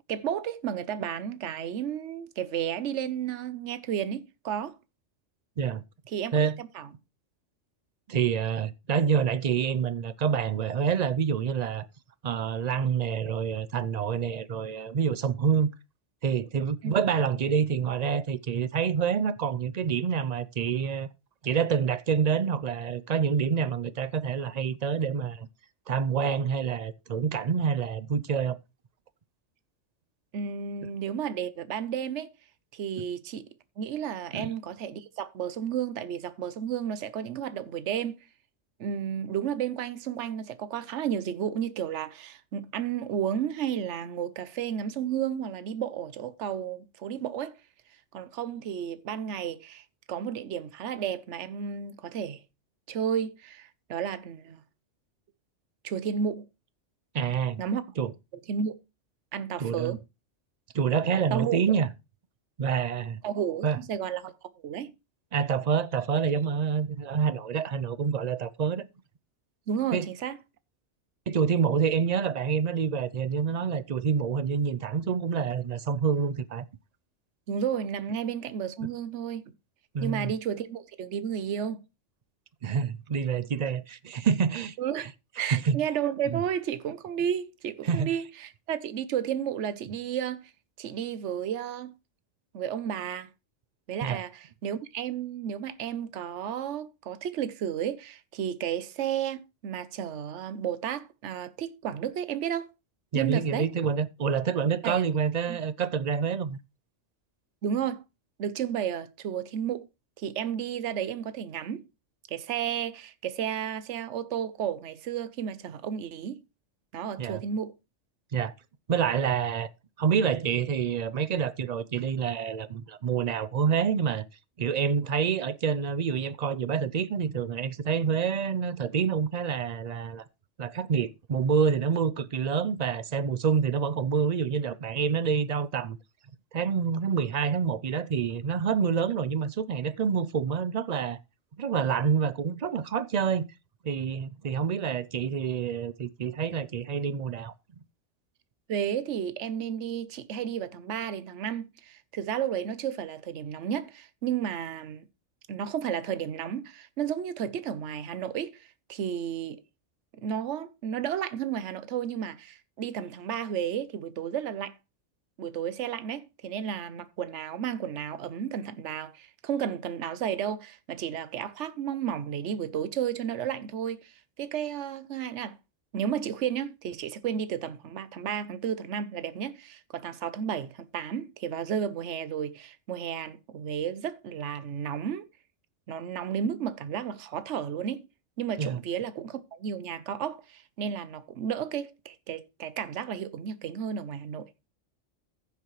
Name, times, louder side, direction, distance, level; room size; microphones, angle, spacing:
voice 1, 0.1-4.7 6.1-6.9 16.8-16.9 30.3-32.3 32.7-33.4 33.8-38.2 38.8-47.6 48.1-52.4 52.9-54.6 55.8-56.5 57.6-57.8 58.5-58.8 59.3-60.0 61.3-61.8 63.2-64.3 64.6-64.9 69.7-70.4 77.5-79.5 80.0-81.8 84.8-85.1 85.4-90.5 90.8-91.9 92.5-93.3 93.9-102.7 103.1-103.7 104.8-105.1 105.5-105.6 107.6-108.0 108.4-109.9 110.2-111.8 112.3-116.4 116.9-117.7 148.7-155.1 155.5-159.6 160.2-164.7 165.4-175.6 175.9-185.2 185.9-188.0 188.4-194.5, right 9 dB, 75° right, 1.0 m, -32 dB
voice 2, 8.1-11.9 12.2-15.7 16.2-21.1 21.4-25.5 25.9-28.6 34.3-34.5 57.1-57.6 58.0-58.1 59.6-60.0 60.7-61.9 62.6-63.2 63.6-63.8 65.3-68.9 69.9-70.1 71.3-76.6 79.9-80.3 82.6-84.8 85.4-85.8 86.3-86.4 87.8-88.1 94.0-94.2 103.1-106.6 117.2-117.4 118.3-118.5 118.9-119.7 120.0-124.3 124.6-130.2 130.6-136.0 136.5-141.2 141.6-143.5 143.8-147.5 188.6-188.8, right 6 dB, 50° right, 0.5 m, -27 dB
15.0 x 6.6 x 3.1 m
omnidirectional pair, 1.2 m